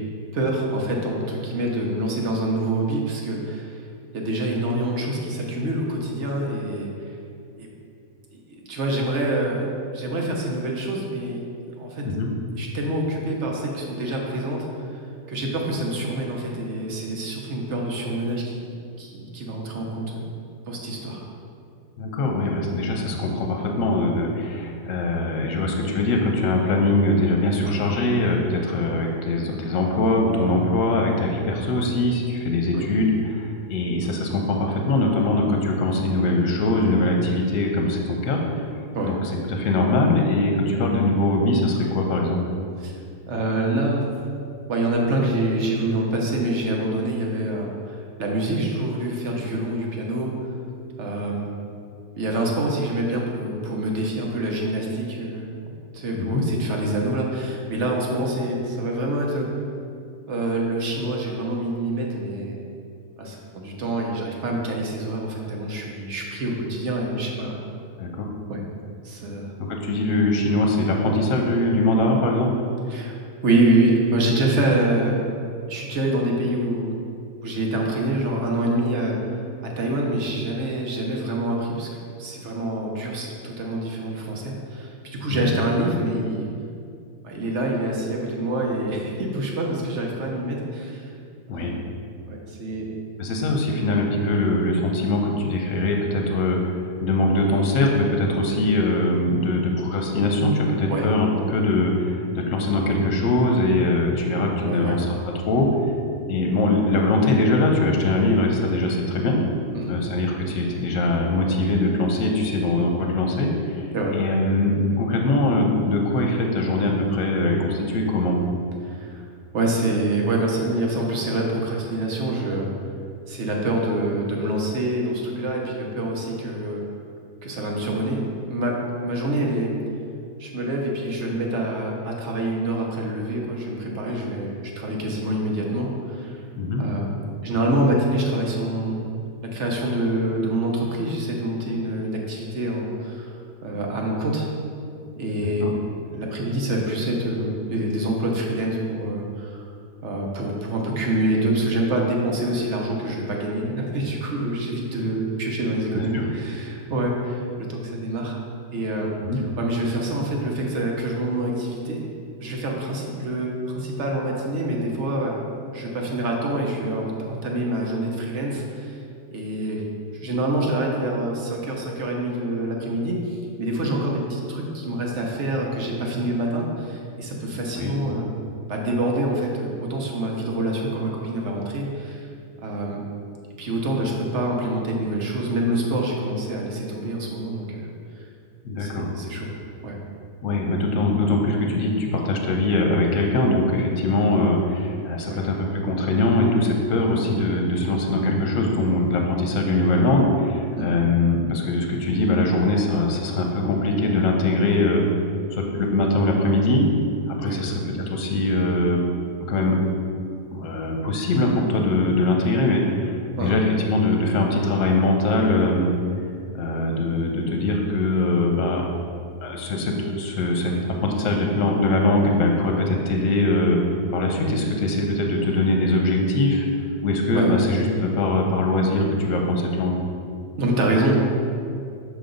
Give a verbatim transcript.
peur, en fait, entre guillemets, de me lancer dans un nouveau hobby parce qu'il y a déjà énormément de choses qui s'accumulent au quotidien et et et tu vois, j'aimerais, heu, j'aimerais faire ces nouvelles choses, mais en fait, Mmh mh. je suis tellement occupé par celles qui sont déjà présentes que j'ai peur que ça me surmène, en fait et c'est c'est surtout une peur de surmenage qui qui qui va entrer en compte, heu, dans cette histoire. D'accord, oui, bah, ça déjà, ça se comprend parfaitement, heu heu, je vois ce que tu veux dire. Quand tu as un planning, heu, déjà bien surchargé, heu, peut-être, heu, avec tes tes emplois ou ton emploi, avec ta vie perso aussi, si tu fais des Oui. études et ça, ça se comprend parfaitement, notamment donc quand tu veux commencer une nouvelle chose, une nouvelle activité comme c'est ton cas, Ouais. donc c'est tout à fait normal et quand tu parles de nouveaux hobbies, ça serait quoi, par exemple? Heu, là, bah, il y en a plein que j'ai j'ai voulu dans le passé, mais j'ai abandonné. Il y avait, heu, la musique, j'ai toujours voulu faire du violon ou du piano. Hem, il y avait un sport aussi que j'aimais bien pour pour me défier un peu, la gymnastique, heu, tu sais, Mmh pour essayer mh. de faire les anneaux là, mais là, en ce moment, c'est ça va vraiment être, heu heu, le chinois. J'ai vraiment envie de m'y mettre, mais ah, ça prend du temps et j'arrive pas à me caler ces horaires, en fait, tellement je suis je suis pris au quotidien et je sais pas D'accord. ouais, ça Donc quand tu dis le chinois, c'est l'apprentissage du du mandarin, par exemple? Oui, oui, oui. Bah, j'ai déjà fait, heu, je suis déjà allé dans des pays où où j'ai été imprégné, genre un an et demi, heu, à Taïwan, mais j'ai jamais j'ai jamais vraiment appris parce que c'est vraiment dur, c'est totalement différent du français. Puis du coup, j'ai acheté un livre, mais il bah, il est là, il est assis à côté de moi et il bouge pas parce que j'arrive pas à m'y mettre. Oui. Hem, ouais, c'est Bah, c'est ça aussi, au final, un petit peu le le sentiment que tu décrirais peut-être, heu, de manque de temps, certes, mais peut-être aussi, heu, de de procrastination. Tu as peut-être Ouais. peur un petit peu de de te lancer dans quelque chose et heu, tu verras que tu Ouais, ouais. n'avanceras pas trop et bon, la volonté est déjà là. Tu as acheté un livre et ça, déjà, c'est très bien. Mmh mh. Heu, ça veut dire que tu es tu es déjà motivé de te lancer et tu sais dans dans quoi te lancer Ouais, ouais. et hem, concrètement, heu, de quoi est faite ta journée à peu près? Elle est constituée comment? Ouais, c'est ouais, merci de me dire ça. En plus, c'est vrai, procrastination, je c'est la peur de de me lancer dans ce truc-là et puis la peur aussi que que ça va me surmener. Ma ma journée, elle est je me lève et puis je vais me mettre à à travailler une heure après le lever, quoi. Je vais me préparer, je vais je travaille quasiment immédiatement. Mmh mh. Heu, généralement, en matinée, je travaille sur mon la création de de mon entreprise. J'essaie de monter une une activité en heu, à mon compte et D'accord. l'après-midi, ça va plus être, heu, des des emplois de freelance pour, heu heu, pour pour un peu cumuler les deux parce que j'aime pas dépenser aussi l'argent que je vais pas gagner et du coup, j'évite de piocher dans les Bien économies. sûr. Ouais, le temps que ça démarre et heu, Mmh mh. ouais, mais je vais faire ça, en fait, le fait que ça que je monte mon activité, je vais faire le princi le principal en matinée, mais des fois, heu, je vais pas finir à temps et je vais ent entamer ma journée de freelance et généralement, je l'arrête vers, heu, cinq heures, cinq heures et demie de l'après-midi, mais des fois, j'ai encore des petits trucs qui me restent à faire, que j'ai pas fini le matin et ça peut Oui. facilement, heu, bah, déborder, en fait, heu, autant sur ma vie de relation quand ma copine, elle va rentrer, hem et puis autant, bah, je peux pas implémenter de nouvelles choses. Même le sport, j'ai commencé à laisser tomber en ce moment donc heu, c'est D'accord. c'est chaud. Ouais. Oui, bah, d'autant d'autant plus que tu dis que tu partages ta vie, heu, avec quelqu'un donc effectivement, heu heu, ça peut Ouais. être un peu plus contraignant et d'où cette peur aussi de de se lancer dans quelque chose dont l'apprentissage d'une nouvelle langue. Mmh mh. Hem, parce que de ce que tu dis, bah, la journée, ça ça serait un peu compliqué de l'intégrer, heu, soit le matin ou l'après-midi. Après, Ouais. ça serait peut-être aussi, heu, quand même, heu, possible, hein, pour toi de de l'intégrer, mais Hein, déjà hein. effectivement de de faire un petit travail mental, hem, heu, de de te dire que, heu, bah, heu, ce cette ce cet apprentissage de lan de la langue, bah, elle pourrait peut-être t'aider, heu, par la suite. Est-ce que tu essaies peut-être de te donner des objectifs? Ou est-ce que, Ouais. bah, c'est juste par, heu, par loisir que tu veux apprendre cette langue? Non, mais tu as raison.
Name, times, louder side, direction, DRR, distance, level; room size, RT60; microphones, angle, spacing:
voice 1, 0.3-3.8 4.1-7.1 7.6-7.7 8.3-11.4 11.8-12.0 12.6-15.0 15.3-18.7 19.0-20.3 20.7-21.2 32.7-32.9 38.9-39.2 42.8-43.0 43.3-44.1 44.7-50.5 51.0-51.5 52.2-55.5 55.9-59.5 60.3-62.6 63.2-67.6 68.5-68.6 69.0-69.5 72.9-73.2 73.4-75.2 75.7-76.9 77.4-79.2 79.6-86.5 87.2-91.0 91.5-91.8 92.3-92.9 100.9-101.1 104.7-105.0 109.7-110.0 113.9-114.2 118.8-119.3 119.5-122.7 123.3-126.8 127.4-128.8 129.0-129.7 130.4-136.4 136.8-137.1 137.4-139.1 139.4-144.5 145.2-145.7 146.1-149.7 150.0-158.4 158.7-159.1 159.6-162.0 162.4-165.4 165.7-169.0 169.3-169.8 170.1-178.3 178.7-182.3 182.6-183.0 183.6-187.9 188.2-188.3 188.8-189.5 189.8-190.0 195.3-195.4 200.7-200.9 207.4-207.7 213.4-213.6 220.7-220.8 227.3-227.6 230.6-231.1, right 1 dB, 50° right, 0 dB, 1.0 m, -26 dB
voice 2, 22.0-38.7 39.1-39.2 39.5-42.4 56.1-56.4 68.0-68.3 69.7-72.5 85.3-85.5 91.5-91.7 93.2-105.1 105.3-105.7 106.3-109.4 109.9-113.9 114.1-118.3 136.6-136.8 145.4-145.7 155.9-156.2 159.2-159.4 177.7-177.9 188.6-189.1 190.4-205.0 205.5-206.9 207.3-207.7 208.1-209.0 209.5-209.8 210.5-215.9 216.5-218.9 219.4-220.7 221.0-223.8 224.1-226.6 227.0-230.0, left 2 dB, 60° left, 1 dB, 1.1 m, -22 dB
7.0 x 4.9 x 3.9 m, 2.4 s
omnidirectional pair, 1.7 m